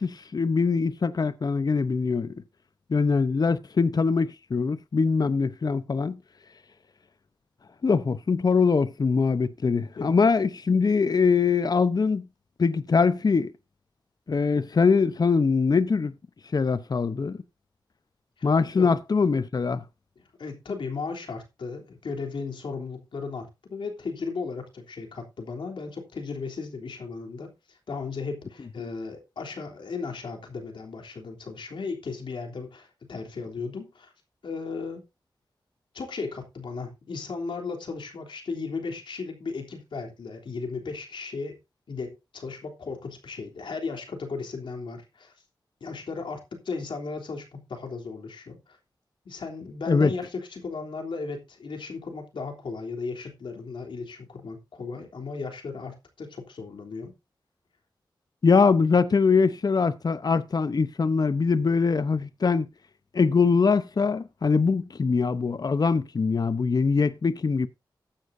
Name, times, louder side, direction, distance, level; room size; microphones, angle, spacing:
voice 1, 0.0-2.3 2.9-6.2 7.8-12.2 12.6-13.5 14.3-16.1 16.5-17.4 18.4-19.8 49.9-50.1 58.4-62.7 63.1-67.7, left 5 dB, 55° left, 0.9 m, -23 dB
voice 2, 18.4-18.9 20.4-34.1 34.4-35.0 35.9-41.6 41.9-45.3 45.8-48.8 49.2-57.1, left 4 dB, 85° left, 3.4 m, -36 dB
14.5 x 10.0 x 2.7 m
cardioid pair, 65°, 8 cm